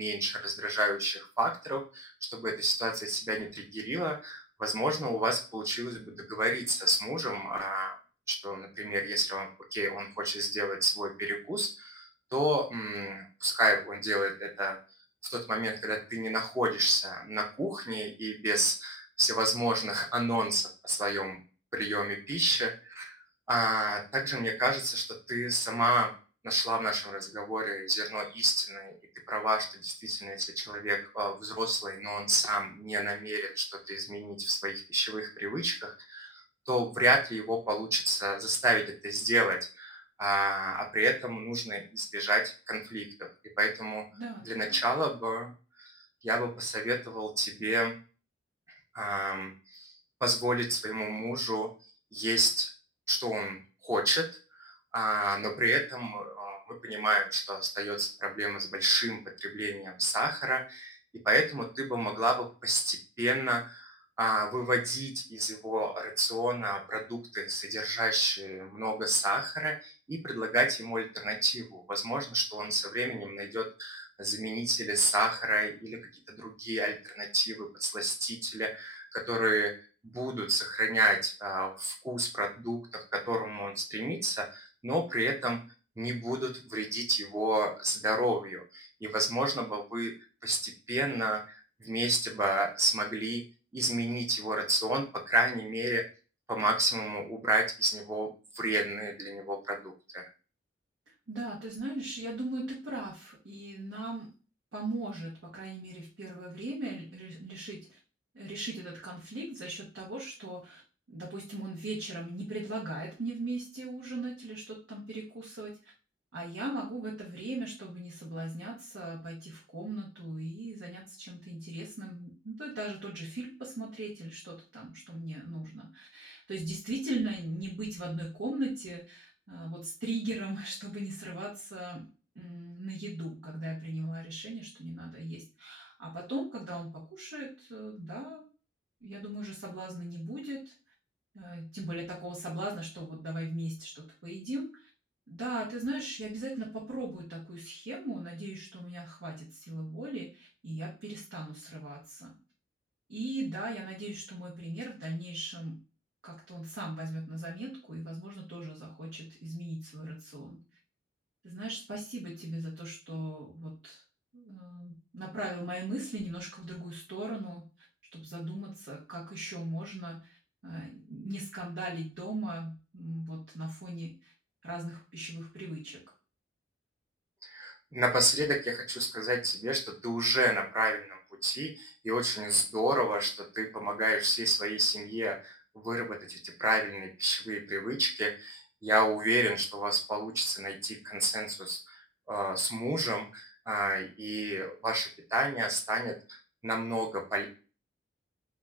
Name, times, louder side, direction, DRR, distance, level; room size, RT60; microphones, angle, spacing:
voice 1, 0.0-8.0 8.3-14.8 15.3-21.4 21.7-23.2 23.5-26.1 26.4-28.9 29.3-43.1 43.6-44.0 44.5-45.5 45.8-45.9 46.2-47.9 48.9-49.9 50.2-51.7 52.1-52.7 53.1-53.6 53.8-61.0 61.3-76.0 76.3-79.7 80.0-85.6 86.0-90.1 90.4-93.4 93.7-96.0 96.5-100.3 177.4-192.0 192.3-196.4 196.6-197.5, right 1 dB, 15° right, 2 dB, 0.5 m, -30 dB
voice 2, 44.1-44.8 101.3-104.3 104.7-108.0 108.3-110.8 111.1-115.7 116.3-132.1 132.3-138.4 139.0-140.7 141.3-144.9 145.3-152.3 153.1-155.8 156.2-160.6 161.4-164.0 164.3-167.6 168.1-170.4 170.6-174.3 174.6-176.0, right 1 dB, 80° right, -4 dB, 0.8 m, -39 dB
2.4 x 2.3 x 3.1 m, 0.34 s
head